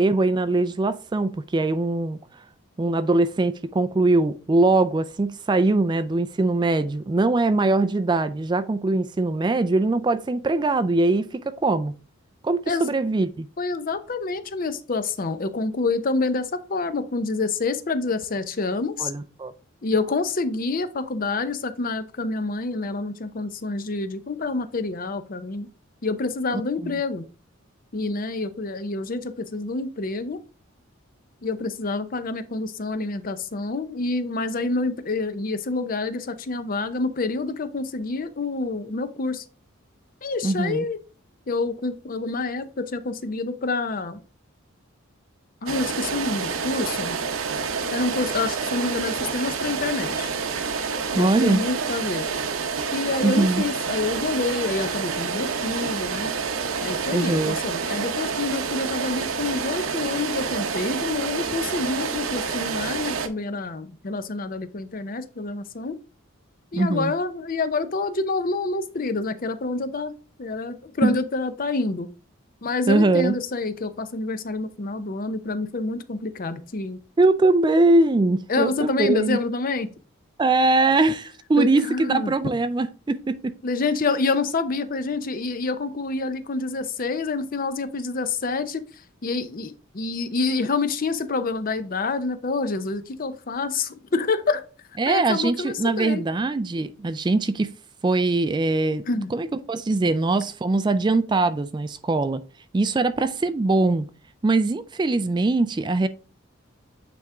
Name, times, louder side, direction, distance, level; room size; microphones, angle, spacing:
voice 1, 0.0-2.2 2.8-11.9 12.4-13.5 19.0-19.5 26.5-27.0 40.4-40.9 51.2-51.6 53.2-53.6 57.1-57.6 66.7-67.1 71.0-71.2 72.9-73.4 77.2-79.4 80.4-83.5 95.0-97.7 98.0-99.0 99.3-102.4 102.7-104.1 104.4-106.1, right 2 dB, 20° right, 0.3 m, -22 dB
voice 2, 13.6-19.1 19.8-25.7 26.0-27.3 27.9-30.4 31.4-39.4 40.2-41.0 41.5-44.2 45.6-47.2 47.9-50.3 51.1-52.3 52.9-56.3 56.8-66.0 66.7-70.1 70.4-72.1 72.6-77.0 78.5-79.9 81.6-82.3 83.6-88.8 89.2-94.6 95.1-96.2 99.1-99.3, left 3 dB, 40° left, 0.6 m, -27 dB
sound 1, 45.7-63.3, right 5 dB, 80° right, 0.8 m, -28 dB
9.2 x 3.5 x 3.7 m
head